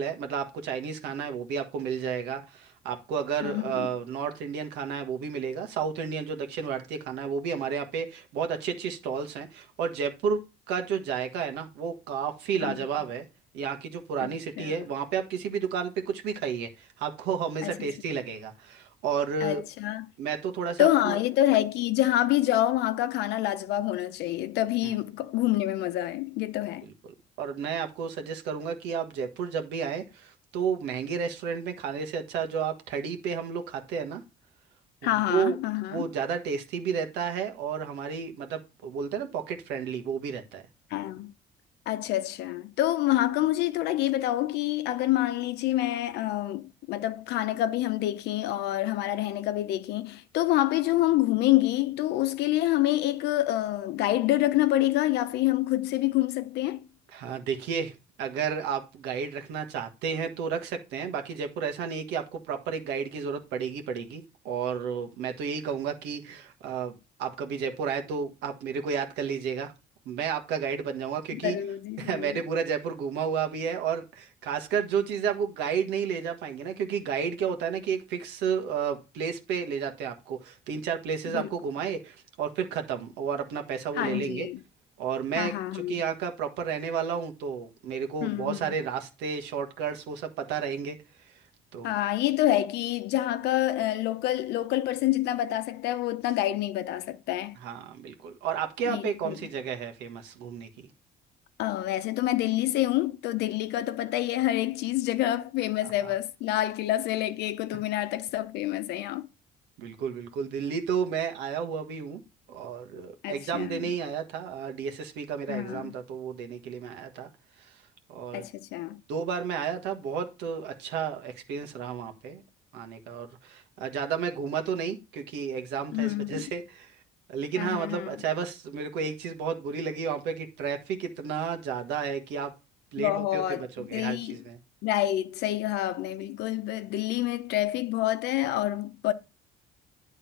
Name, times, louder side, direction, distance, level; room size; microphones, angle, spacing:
voice 1, 0.0-10.4 10.7-13.2 13.5-19.6 20.2-21.2 24.8-25.0 27.4-34.2 35.0-35.6 35.9-40.6 57.1-57.9 58.2-69.7 70.0-71.6 72.0-84.5 85.0-91.0 91.7-91.9 97.6-100.9 106.0-106.1 109.8-112.2 112.5-117.3 118.1-118.5 119.1-122.4 122.7-126.9 127.3-132.5 132.9-134.6, right 7 dB, 85° right, 1.5 m, -32 dB
voice 2, 3.4-3.9 12.6-12.8 14.2-14.3 14.6-14.7 17.6-17.9 19.4-20.1 20.8-26.9 35.0-36.1 40.9-41.3 41.9-56.9 71.3-72.4 81.3-81.5 84.0-84.6 85.4-86.0 88.2-88.7 91.8-97.6 98.9-99.5 101.6-109.3 113.2-113.9 115.5-115.9 118.3-119.0 125.9-126.4 127.6-128.2 133.0-134.4 134.8-139.1, left 14 dB, 80° left, 0.8 m, -27 dB
9.3 x 3.6 x 5.8 m
cardioid pair, 110°, 17 cm